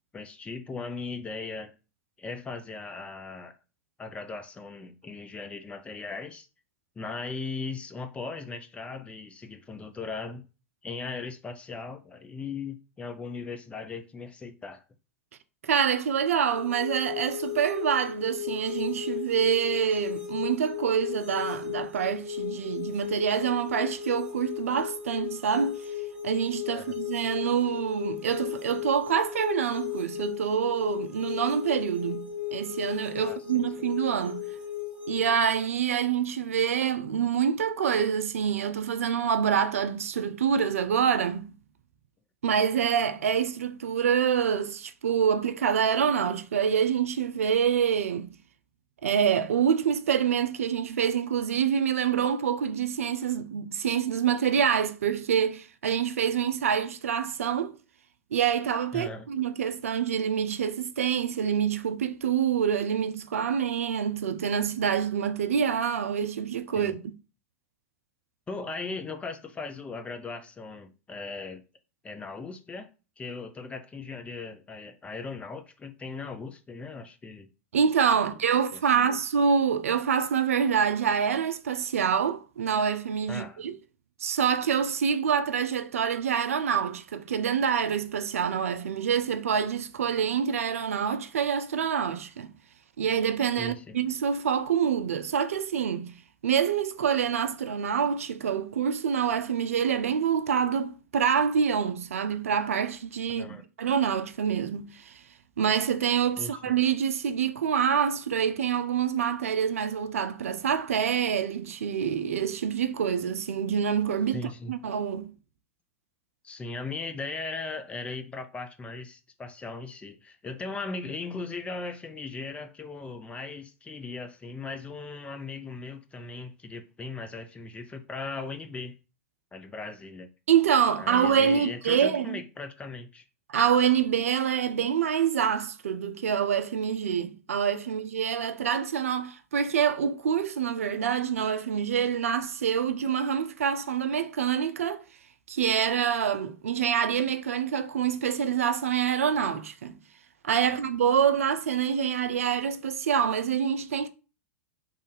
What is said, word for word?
Mas, tipo, a minha ideia é fazer a, a graduação em engenharia de materiais, mas uma pós, mestrado e seguir para um doutorado em aeroespacial, aí em alguma universidade aí que me aceitar. Cara, que legal, mas é, é super válido, assim, a gente vê muita coisa da, da parte de, de materiais, é uma parte que eu curto bastante, sabe? A gente tá Aham. fazendo. Eu tô, eu tô quase terminando o curso, eu tô no nono período. Esse ano eu eu fiz Nossa. no fim do ano. E aí a gente vê muita coisa, assim. Eu tô fazendo um laboratório de estruturas agora. Mas é, é estruturas, tipo, aplicada à aeronáutica. E a gente vê. É, o último experimento que a gente fez, inclusive, me lembrou um pouco de ciências, ciência dos materiais, porque a gente fez um ensaio de tração e aí tava Aham. pegando questão de limite de resistência, limite de ruptura, limite de escoamento, tenacidade do material, esse tipo de coisa. Sim. Tu, aí, no caso, tu faz o- a graduação é, é na U S P, é? Que eu tô ligado que engenharia ae- aeronáutica tem na U S P, né? Acho que Então, eu tem essa ideia. faço, eu faço, na verdade, a aeroespacial na U F M Ah, G, só que eu sigo a trajetória de aeronáutica, porque dentro da aeroespacial na U F M G você pode escolher entre aeronáutica e astronáutica. E aí, sim, dependendo sim. disso, o foco muda. Só que assim, mesmo escolhendo a astronáutica, o curso na U F M G ele é bem voltado para avião, sabe? Para a parte de Aham. aeronáutica mesmo. Mas você tem a Sim, opção sim. ali de seguir com astro, aí tem algumas matérias mais voltadas para satélite, esse tipo de coisa, assim, dinâmica Sim, orbital. sim. Sim, a minha ideia era, era ir para a parte mais espacial em si. Eu tenho um amigo, inclusive a U F M G era a que eu mais queria, assim, mas um amigo meu que também queria bem mais a U F M G foi para a U N B, a de Brasília. Então, Aí a ele entrou junto U N B, comigo, praticamente. a U N B ela é bem mais astro do que a U F M G. A U F M G ela é tradicional, porque o curso, na verdade, na U F M G, ele nasceu de uma ramificação da mecânica, que era engenharia mecânica com especialização em aeronáutica. Aí acabou nascendo a engenharia aeroespacial, mas a gente tem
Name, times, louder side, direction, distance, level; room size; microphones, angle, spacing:
voice 1, 0.1-1.7 2.2-3.5 4.0-6.5 7.0-10.5 10.8-14.8 26.7-27.0 33.2-33.7 58.9-59.3 66.8-67.0 68.5-71.6 72.0-72.9 73.2-77.5 78.2-78.4 78.7-79.2 83.3-83.6 93.6-94.0 103.3-103.6 106.4-106.7 114.3-114.8 116.4-129.0 129.5-130.3 131.0-133.3 150.6-150.8, left 4 dB, 15° left, 0.5 m, -38 dB
voice 2, 15.6-25.9 26.2-34.5 35.1-41.5 42.4-48.4 49.0-57.8 58.3-67.1 77.7-83.7 84.2-92.5 93.0-96.2 96.4-105.2 105.6-114.4 114.7-115.3 130.5-132.4 133.5-145.0 145.5-149.9 150.4-154.1, right 7 dB, 70° right, 0.4 m, -26 dB
sound 1, 16.5-35.3, left 11 dB, 15° right, 0.8 m, -35 dB
3.2 x 2.6 x 3.8 m
figure-of-eight pair, 95°, 8 cm